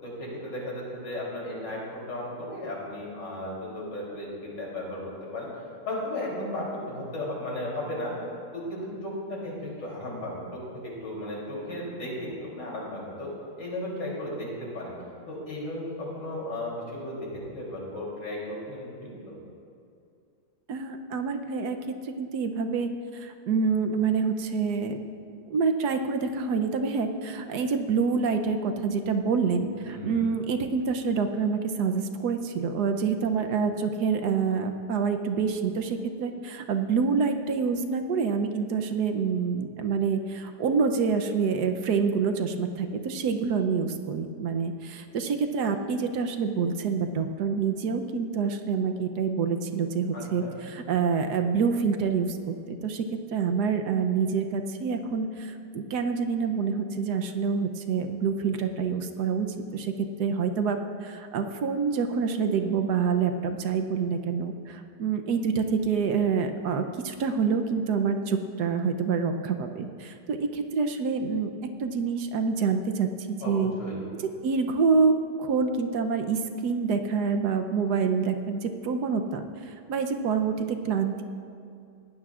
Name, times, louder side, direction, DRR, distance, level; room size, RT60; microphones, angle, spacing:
voice 1, 0.0-5.0 5.3-8.1 8.5-13.3 13.6-15.0 15.3-19.4 29.8-30.2 50.1-50.6 73.4-74.0, left 1 dB, 90° left, -4 dB, 4.0 m, -35 dB
voice 2, 20.7-21.8 22.0-25.0 25.5-71.5 71.8-73.1 73.5-73.7 74.4-79.4 79.9-81.2, right 5 dB, 70° right, 6 dB, 1.3 m, -27 dB
20.0 x 15.5 x 2.5 m, 2.5 s
omnidirectional pair, 1.9 m